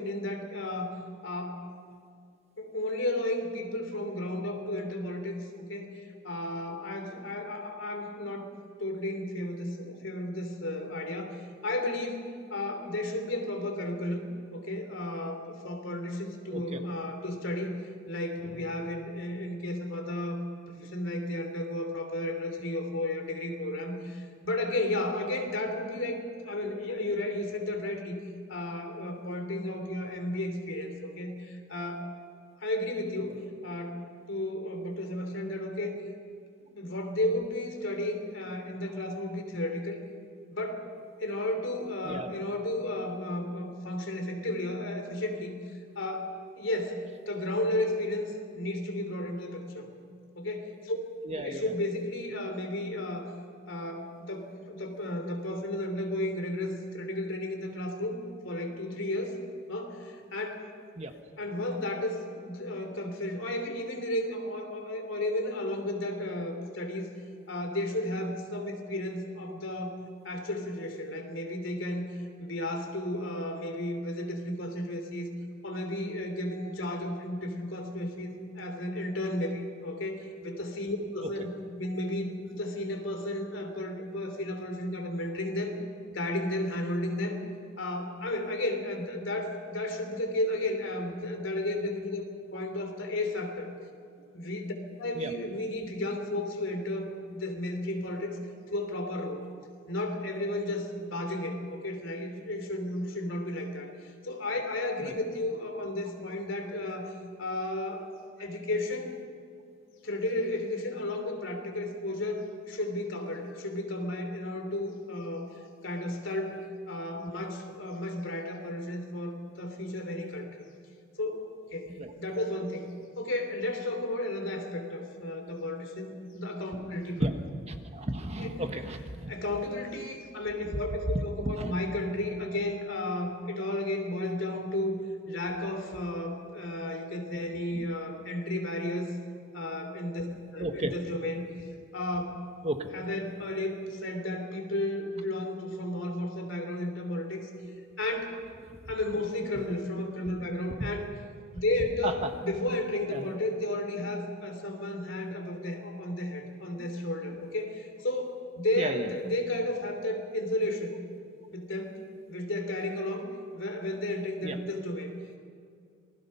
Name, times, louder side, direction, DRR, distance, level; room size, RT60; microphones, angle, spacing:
voice 1, 0.0-1.6 2.6-8.5 8.8-14.3 14.5-28.2 28.5-32.1 32.6-34.0 34.3-36.0 36.6-40.0 40.5-40.9 41.2-45.6 45.9-49.9 50.3-51.0 51.3-53.3 53.7-59.4 59.7-60.7 61.4-67.1 67.5-70.0 70.2-72.1 72.4-75.3 75.6-85.8 86.1-87.4 87.8-92.2 92.5-93.7 94.3-94.7 95.0-98.4 98.7-99.5 99.9-107.1 107.4-108.1 108.4-109.1 110.0-115.5 115.8-120.5 121.2-127.3 128.4-128.6 129.3-135.0 135.3-139.1 139.5-140.3 140.5-141.7 141.9-142.3 142.9-147.5 148.0-148.3 148.9-151.1 151.5-160.9 161.5-161.9 162.3-163.3 163.5-165.1, left 1 dB, 75° left, 4 dB, 3.2 m, -33 dB
voice 2, 51.2-51.7 61.0-61.1 95.1-95.3 105.0-105.1 122.0-122.1 127.2-127.3 127.7-129.3 130.7-130.8 131.4-131.7 137.7-137.9 140.6-141.0 142.6-142.9 148.7-148.8 150.8-150.9 152.0-152.3 153.1-153.3 158.8-159.1 164.4-164.6, right 1 dB, 35° right, 6 dB, 1.4 m, -33 dB
27.0 x 20.0 x 5.6 m, 2.3 s
head